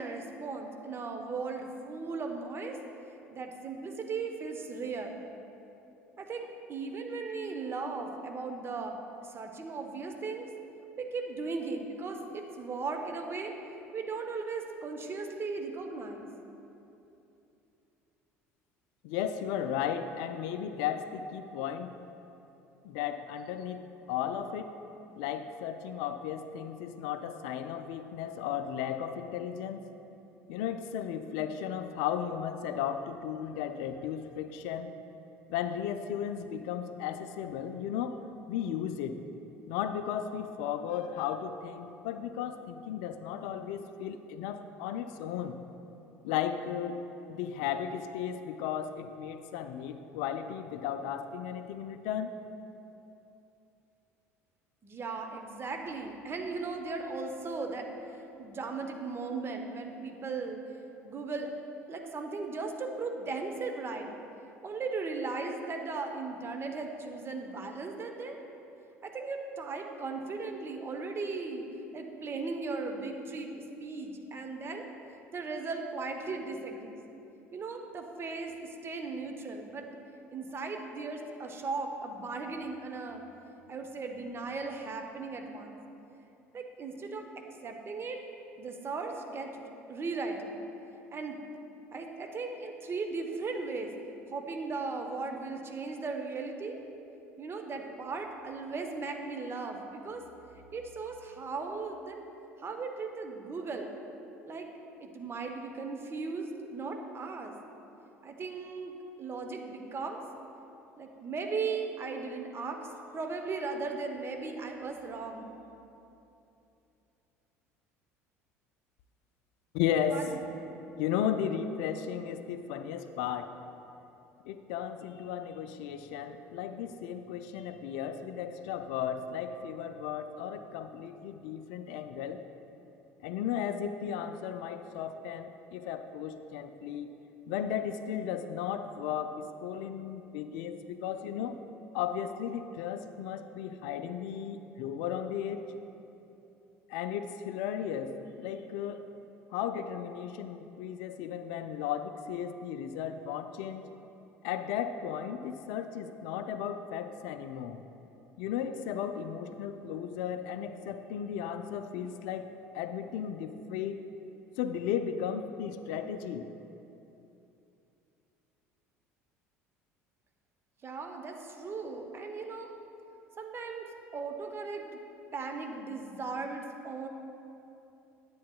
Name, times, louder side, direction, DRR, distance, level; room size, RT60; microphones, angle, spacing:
voice 1, 0.0-2.8 3.3-5.2 6.2-9.0 9.2-10.5 11.0-13.5 13.9-16.3 54.8-60.6 61.0-61.5 61.9-64.1 64.6-68.4 69.0-71.6 71.9-73.5 73.8-74.9 75.3-77.0 77.5-79.9 80.3-83.2 83.7-85.8 86.5-87.2 87.6-88.2 88.6-89.6 89.9-90.6 91.1-91.4 91.9-93.9 94.3-96.8 97.4-100.2 100.7-102.2 102.6-103.9 104.4-104.7 105.0-107.5 108.2-108.9 109.2-110.2 111.0-115.6 120.1-120.4 170.8-172.7 173.4-174.9 175.3-177.1, right 4 dB, 30° right, 4 dB, 0.8 m, -37 dB
voice 2, 19.0-21.9 22.8-24.7 25.2-29.9 30.5-34.9 35.5-38.2 38.5-39.2 39.7-45.6 46.2-47.0 47.3-52.4 119.7-120.2 121.0-123.6 124.5-132.4 133.2-137.1 137.5-141.6 141.9-145.6 146.9-149.1 149.5-153.9 154.4-157.8 158.4-164.0 164.6-166.5, left 9 dB, 60° left, 10 dB, 0.3 m, -35 dB
10.0 x 8.7 x 2.2 m, 2.9 s
figure-of-eight pair, 65°, 8 cm